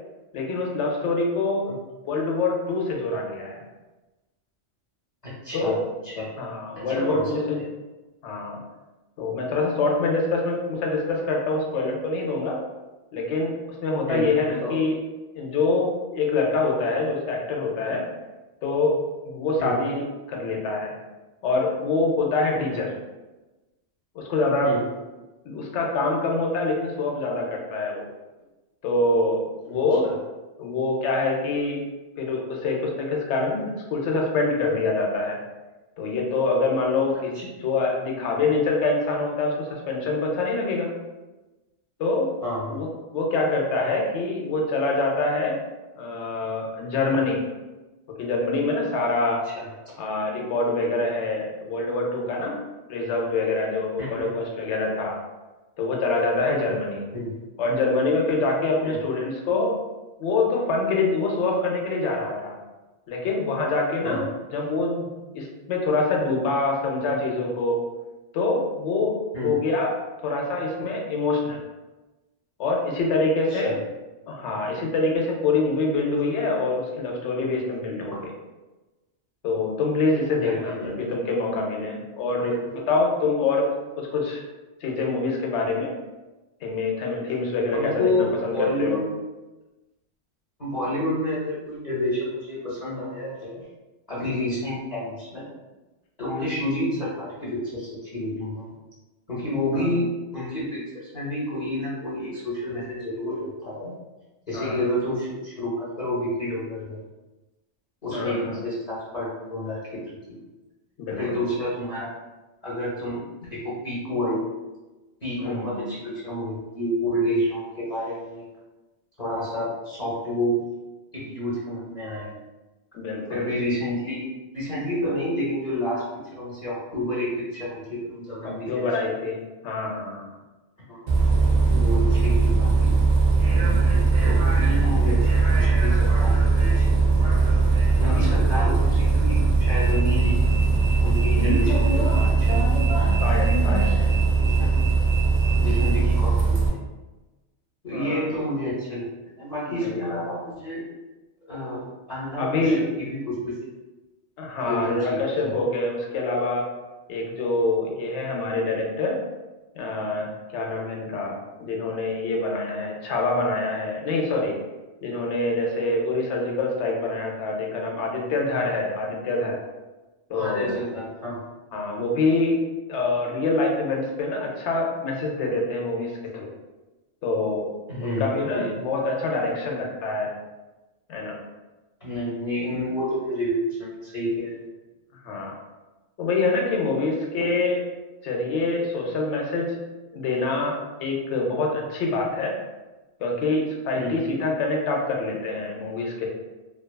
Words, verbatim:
लेकिन उस love story को वर्ल्ड वॉर टू से जोड़ा गया है। तो अच्छा अच्छा। हाँ, अच्छा वर्ल्ड वॉर कौन टू सा से। है? हाँ, तो मैं थोड़ा सा शॉर्ट में डिस्कस में डिस्कस करता हूँ, स्पॉइलर तो नहीं दूंगा। लेकिन उसमें होता हम्म, यह है ना तो। कि जो एक लड़का होता है, जो उसका एक्टर होता है, तो वो हम्म शादी कर लेता है, और वो होता है हम्म टीचर। उसको ज्यादा, हम्म उसका काम कम होता है लेकिन शो ऑफ ज्यादा करता है वो। तो वो अच्छा वो क्या है कि फिर उसे कुछ न कुछ कारण स्कूल से सस्पेंड कर दिया जाता है। तो ये तो अगर मान लो कि अच्छा। जो दिखावे नेचर का इंसान होता है उसको सस्पेंशन तो अच्छा नहीं लगेगा। तो हाँ हाँ। वो वो क्या करता है कि वो चला जाता है अ, जर्मनी, क्योंकि जर्मनी में ना सारा अच्छा। रिकॉर्ड वगैरह है वर्ल्ड वॉर टू का ना, प्रिजर्व वगैरह जो हम्म होलोकॉस्ट वगैरह था। तो वो चला जाता है जर्मनी। हम्म और जर्मनी में फिर जाके अपने हम्म स्टूडेंट्स को, वो तो फन के लिए, वो शो ऑफ करने के लिए जा रहा था, लेकिन वहां जाके ना, हाँ। जब वो इसमें थोड़ा सा डूबा, समझा चीजों को, तो वो हो हम्म। गया थोड़ा सा इसमें इमोशनल। और इसी तरीके से, अच्छा। हाँ, इसी तरीके से पूरी मूवी बिल्ड हुई है, और उसकी लव स्टोरी भी इसमें बिल्ड हो गई। तो तुम प्लीज इसे देखना ओके। जब भी तुमके मौका मिले। और बिल्कुल। बताओ तुम और कुछ कुछ चीजें मूवीज के बारे में, थीम थीम्स वगैरह कैसा हमको देखना पसंद करते हो? बॉलीवुड बॉलीवुड में अगर कोई निर्देशक मुझे पसंद आया है अभी रिसेंट टाइम्स में, तो मुझे शिवजीत सरकार की पिक्चर्स अच्छी लगी हैं। क्योंकि वो भी, हाँ उनकी पिक्चर्स में भी कोई ना कोई एक सोशल मैसेज जरूर रहता है। जैसे कि हाँ अगर तुम शु- शुरुआत करो विकी डोनर में, हाँ उसमें एक हाँ, मैसेज था स्पार्टन मोनार्क के प्रति। फिर बिल्कुल। दूसरा तुम्हारा, अगर तुम देखो पीकू आई, पीकू हम्म बहुत अच्छी पिक्चर मुझे लगी। एक ओल्ड एज होम के बारे में, एक थोड़ा सा सॉफ्ट वो एक यूथ के मन में आया। फिर बिल्कुल। अभी रिसेंटली रिसेंटली तो नहीं, लेकिन जो लास्ट पिक्चरों में से अक्टूबर एक पिक्चर आई थी वरुण धवन भी है अक्टूबर आई उसमें। थी। हाँ हाँ हाँ, वो अच्छी थी काफी। तो पीकू मुझे अच्छी लगी, शिवजीत सरकार की मुझे अच्छी लगी। उनकी सरकार होनी चाहिए थी शायद उन्हीं की, उनकी निर्देशन में होना अच्छा लगता है। शायद शायद। जिसमें जिसमें विकी कौशल थे। तो ये हाँ, तो मुझे अच्छे लगते हैं। बाकी इसके बिल्कुल। अलावा मुझे अ, अनुराग अभी, कश्यप की भी कुछ कुछ हाँ, फिल्म्स अच्छी अनुराग लगती कश्यप हैं। हो गए, उसके अलावा एक जो ये है हमारे डायरेक्टर, क्या नाम है इनका, जिन्होंने ये बनाया है, छावा बनाया है, नहीं सॉरी, जिन्होंने जैसे उरी सर्जिकल स्ट्राइक बनाया था, जिनका नाम आदित्य धर है, आदित्य धर। तो आदित्य धर, हाँ। हाँ, वो भी रियल लाइफ इवेंट्स पे ना अच्छा मैसेज दे देते हैं मूवीज के थ्रू। तो उनका भी ना हम्म। बहुत अच्छा डायरेक्शन लगता है है ना? नहीं नहीं, उन वो तो मुझे भी पसंद है, सही कह रहे हो। हाँ, तो वही है ना कि मूवीज के जरिए सोशल मैसेज देना एक बहुत अच्छी बात है, क्योंकि सोसाइटी हम्म सीधा कनेक्ट आप कर लेते हैं मूवीज के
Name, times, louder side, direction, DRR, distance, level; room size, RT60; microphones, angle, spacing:
voice 1, 0.3-1.7 2.0-3.6 5.5-5.8 6.4-7.6 8.2-8.6 9.2-12.6 13.1-15.0 15.3-18.0 18.6-18.9 19.2-20.9 21.4-22.9 24.1-24.7 25.4-28.0 28.8-30.1 30.6-31.8 32.2-35.4 36.0-37.3 37.6-40.9 42.0-42.3 42.7-45.6 46.0-47.4 48.2-49.4 50.0-52.6 52.9-55.1 55.8-57.1 57.6-59.8 60.2-62.5 63.1-64.2 64.5-67.8 68.3-69.1 69.4-69.9 70.2-71.7 72.6-73.8 74.3-78.3 79.4-84.4 84.8-85.9 86.6-89.0 94.2-94.4 99.7-99.9 104.5-104.8 108.1-108.6 111.0-111.5 115.4-115.8 122.9-123.5 128.4-129.4 129.6-130.3 133.5-134.0 137.8-138.4 143.2-143.9 147.9-148.3 149.6-150.1 152.4-152.9 154.4-156.7 157.1-159.2 159.7-164.6 165.0-169.6 170.3-170.8 171.7-172.6 172.9-176.5 177.2-177.7 178.0-180.3 181.1-181.4 185.2-185.5 186.2-187.9 188.2-189.8 190.1-192.6 193.2-196.3, left 3 dB, 75° left, 0 dB, 0.9 m, -25 dB
voice 2, 5.2-5.8 6.0-6.3 6.8-7.3 14.1-14.8 19.6-19.8 22.7-22.8 24.6-24.9 30.0-30.1 42.4-42.8 49.6-50.0 54.0-54.4 57.1-57.4 58.8-59.0 64.0-64.3 69.3-69.6 73.5-73.7 80.3-81.1 82.4-82.7 87.7-89.1 90.6-93.6 94.1-95.5 96.2-98.7 99.3-100.1 100.3-103.9 104.5-107.0 108.0-110.4 111.1-112.1 112.6-114.4 115.2-118.4 119.2-120.6 121.1-122.3 123.3-124.3 124.5-126.1 126.4-128.9 130.9-131.1 131.7-132.9 134.2-137.5 138.0-140.5 141.0-142.7 144.4-144.7 145.6-146.8 147.8-149.1 149.4-150.8 151.5-153.6 154.7-155.5 170.3-171.4 177.9-178.7 182.0-184.7 194.0-194.3, left 1 dB, 40° left, -9 dB, 0.7 m, -29 dB
Bus, 131.1-146.7, right 3 dB, 55° right, 0.4 m, -20 dB
2.6 x 2.3 x 2.2 m, 1.1 s
omnidirectional pair, 1.2 m